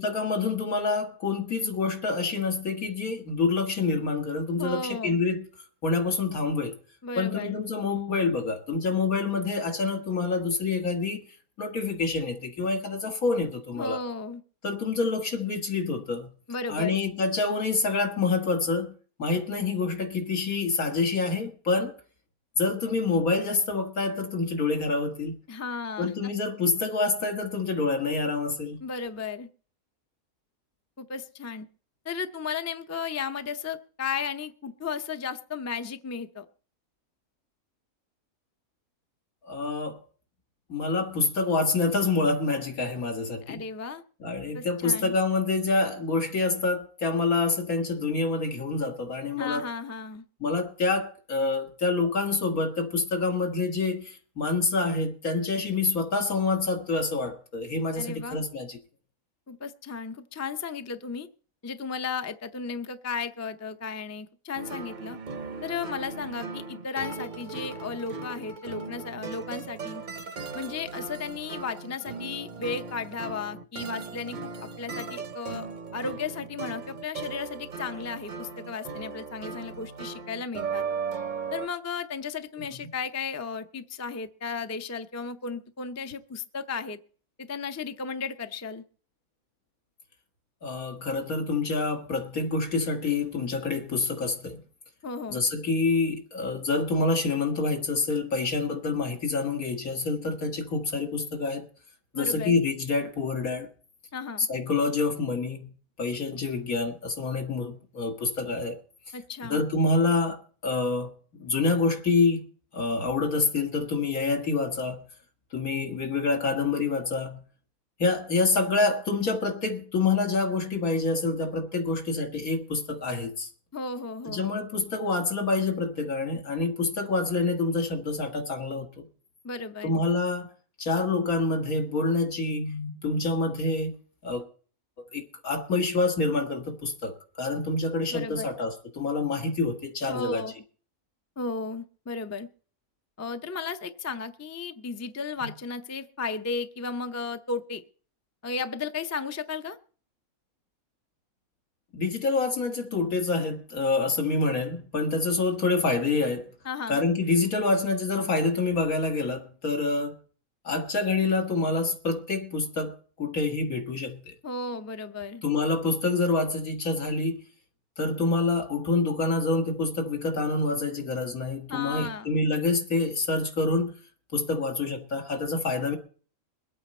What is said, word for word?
पुस्तकामधून तुम्हाला कोणतीच गोष्ट अशी नसते, की जी दुर्लक्ष निर्माण करेल, तुमचं लक्ष हो. केंद्रित होण्यापासून थांबवेल. पण तुम्ही बरोबर. तुमचा मोबाईल बघा. तुमच्या मोबाईलमध्ये अचानक तुम्हाला दुसरी एखादी नोटिफिकेशन येते किंवा एखाद्याचा फोन येतो तुम्हाला. हो. तर तुमचं लक्ष विचलित होतं बरोबर. आणि त्याच्याहूनही सगळ्यात महत्त्वाचं, माहीत नाही ही गोष्ट कितीशी साजेशी आहे, पण जर तुम्ही मोबाईल जास्त बघताय, तर तुमचे डोळे खराब होतील. हां. पण तुम्ही जर पुस्तक वाचताय, तर तुमच्या डोळ्यांनाही आराम असेल. बरोबर. खूपच छान. तर तुम्हाला नेमकं यामध्ये असं काय आणि कुठं असं जास्त मॅजिक मिळतं? अ, मला पुस्तक वाचण्यातच मुळात मॅजिक आहे माझ्यासाठी अरे वाह! आणि खूपच त्या छान. पुस्तकामध्ये ज्या गोष्टी असतात, त्या मला असं त्यांच्या दुनियेमध्ये घेऊन जातात आणि मला हां, हां, हां. मला त्या अ, त्या लोकांसोबत त्या पुस्तकामधले जे माणसं आहेत, त्यांच्याशी मी स्वतः संवाद साधतोय असं वाटतं. हे अरे माझ्यासाठी वाह! खरंच मॅजिक आहे. खूपच छान. खूप छान सांगितलं तुम्ही. म्हणजे तुम्हाला त्यातून नेमकं काय कळतं, काय नाही. खूप छान सांगितलं. तर अ, मला सांगा, की इतरांसाठी जे अ, लोकं आहेत, त्या लोकनासा लोकांसाठी म्हणजे असं त्यांनी वाचनासाठी वेळ काढावा, की वाचल्याने खूप आपल्यासाठी एक अ, आरोग्यासाठी म्हणा किंवा आपल्या शरीरासाठी एक चांगलं आहे. पुस्तकं वाचल्याने आपल्याला चांगल्या-चांगल्या गोष्टी शिकायला मिळतात. तर मग अ, त्यांच्यासाठी तुम्ही असे काय-काय टिप्स आहेत त्या देशाल किंवा मग कोण कोणते असे पुस्तकं आहेत, ते त्यांना असे रिकमेंडेड करशाल? अ, खरं तर तुमच्या प्रत्येक गोष्टीसाठी तुमच्याकडे एक पुस्तक असतं. हो, हो. जसं की अ, जर तुम्हाला श्रीमंत व्हायचं असेल, पैशांबद्दल माहिती जाणून घ्यायची असेल, तर त्याची खूप सारी पुस्तकं आहेत. जसं बरोबर. की रिच डॅड पुअर डॅड, हां, हां. सायकॉलॉजी ऑफ मनी, पैशांचे विज्ञान असं म्हणून एक मु अ, पुस्तक आहे. अच्छा. जर तुम्हाला अ, जुन्या गोष्टी अ, आवडत असतील, तर तुम्ही ययाती वाचा, तुम्ही वेगवेगळ्या कादंबरी वाचा. ह्या ह्या सगळ्या तुमच्या प्रत्येक तुम्हाला ज्या गोष्टी पाहिजे असेल, त्या प्रत्येक गोष्टीसाठी एक पुस्तक आहेच. हो, हो, हो. त्याच्यामुळे पुस्तक वाचलं पाहिजे प्रत्येकाने आणि पुस्तक वाचल्याने तुमचा शब्दसाठा चांगला होतो. बरोबर. तुम्हाला चार लोकांमध्ये बोलण्याची तुमच्यामध्ये अ, एक आत्मविश्वास निर्माण करतं पुस्तक. कारण तुमच्याकडे बरोबर. शब्दसाठा असतो. तुम्हाला माहिती होते चार हो, जगाची. हो. बरोबर. अ, तर मला असं एक सांगा, की डिजिटल वाचनाचे फायदे किंवा मग अ, तोटे अ, याबद्दल काही सांगू शकाल का? डिजिटल वाचनाचे तोटेच आहेत अ, असं मी म्हणेन, पण त्याच्यासोबत थोडे फायदेही आहेत. हां, हां. कारण की डिजिटल वाचनाचे जर फायदे तुम्ही बघायला गेलात, तर अ, आजच्या घडीला तुम्हाला स- प्रत्येक पुस्तक कुठेही भेटू शकते. हो, बरोबर. तुम्हाला पुस्तक जर वाचायची इच्छा झाली, तर तुम्हाला उठून दुकानात जाऊन ते पुस्तक विकत आणून वाचायची गरज नाही. तुम्हा हां. तुम्ही लगेच ते सर्च करून पुस्तक वाचू शकता. हा त्याचा फायदा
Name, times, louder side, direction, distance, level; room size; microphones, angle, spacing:
voice 1, 0.0-5.4 5.8-6.8 7.2-11.2 11.6-14.0 14.6-16.3 16.7-18.9 19.2-21.9 22.6-25.4 26.0-28.8 39.4-40.0 40.7-43.6 44.2-49.7 50.4-58.8 90.6-94.6 95.3-101.7 102.1-103.7 104.4-105.7 106.0-108.8 109.5-111.1 111.4-112.5 112.7-115.0 115.5-117.4 118.0-123.5 124.3-129.1 129.8-130.5 130.8-134.0 134.2-134.4 135.1-140.4 145.4-145.5 151.9-156.5 156.9-160.2 160.6-164.3 165.4-167.4 168.0-173.9 174.3-176.0, left 3 dB, 85° left, 2.3 m, -27 dB
voice 2, 4.6-5.2 7.0-7.6 13.8-14.4 16.5-16.9 25.5-26.3 28.8-29.5 31.0-31.7 32.0-36.5 43.5-44.0 44.5-45.1 49.4-50.2 57.9-58.4 59.5-61.3 61.6-65.2 65.6-70.0 70.5-75.7 75.9-80.8 81.5-87.0 87.4-88.8 95.0-95.4 102.1-102.6 104.1-104.5 109.1-109.6 123.7-124.4 129.4-130.0 138.1-138.5 140.1-140.5 141.4-142.5 143.2-147.8 148.4-149.8 156.6-157.0 164.4-165.4 171.7-172.3, left 5 dB, 20° left, 0.4 m, -34 dB
sound 1, 64.5-81.7, right 5 dB, 45° right, 0.7 m, -37 dB
22.5 x 8.6 x 4.3 m
omnidirectional pair, 1.5 m